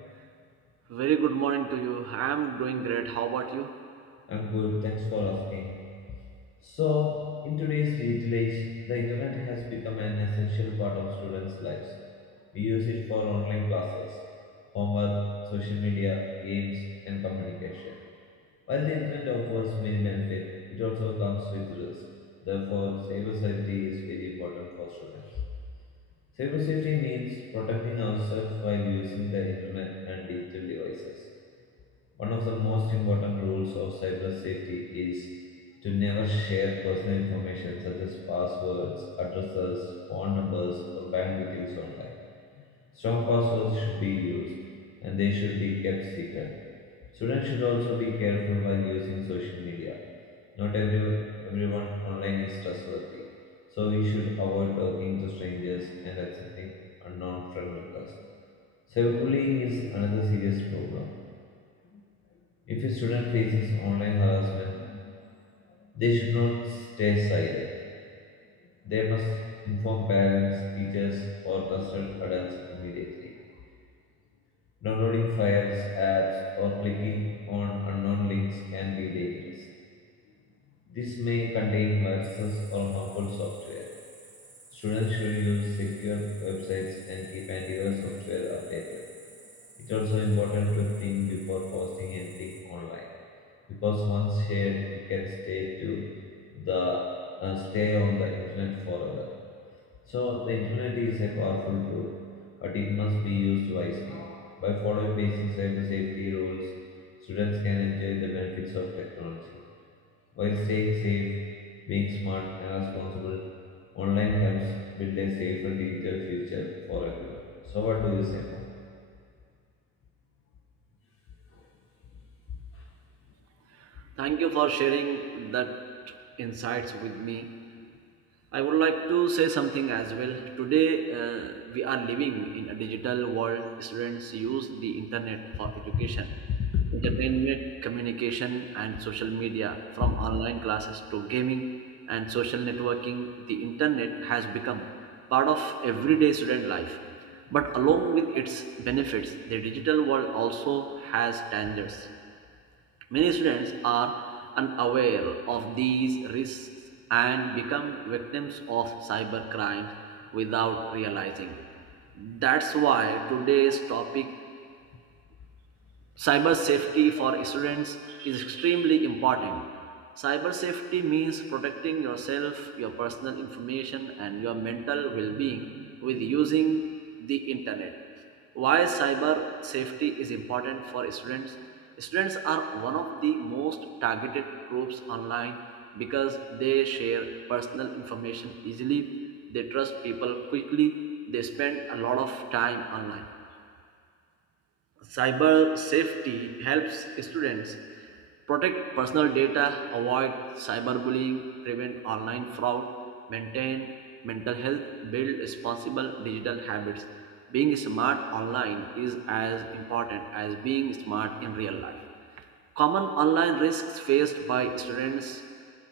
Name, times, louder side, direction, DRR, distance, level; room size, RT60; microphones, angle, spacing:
voice 1, 0.9-3.7 124.2-125.7 126.4-127.5 128.5-136.3 136.9-141.7 142.1-144.8 145.3-147.0 147.5-152.1 153.1-154.2 154.5-156.7 157.1-159.9 160.3-161.6 162.1-164.3 166.2-169.7 170.2-176.8 177.2-177.9 178.5-181.5 182.0-185.6 185.9-189.1 189.5-191.0 191.3-193.2 195.1-197.8 198.5-202.9 203.3-203.9 204.2-207.0 207.5-212.0 212.8-215.4, right 8 dB, 50° right, 8 dB, 1.2 m, -28 dB
voice 2, 4.3-5.8 6.6-11.9 12.5-14.2 14.7-18.0 18.7-22.0 22.4-25.4 26.3-31.2 32.2-35.3 35.8-42.2 42.9-44.6 45.0-46.5 47.1-50.0 50.6-53.3 53.7-58.1 58.9-61.2 62.7-65.2 65.9-67.7 68.8-73.3 74.8-79.7 80.9-83.9 84.7-89.0 89.8-93.1 93.7-96.1 96.5-97.1 97.4-99.3 100.1-102.2 102.6-106.7 107.2-109.6 110.4-111.4 111.9-113.5 113.9-117.4 117.6-118.7 121.5-121.6 122.7-122.8 135.9-136.1 136.5-137.2 140.0-140.2 147.2-147.4, left 4 dB, 45° left, 0 dB, 1.5 m, -29 dB
Cricket, 82.2-92.6, right 2 dB, 15° right, 4.1 m, -53 dB
20.5 x 11.5 x 4.7 m, 2.3 s
cardioid pair, 120°, 30 cm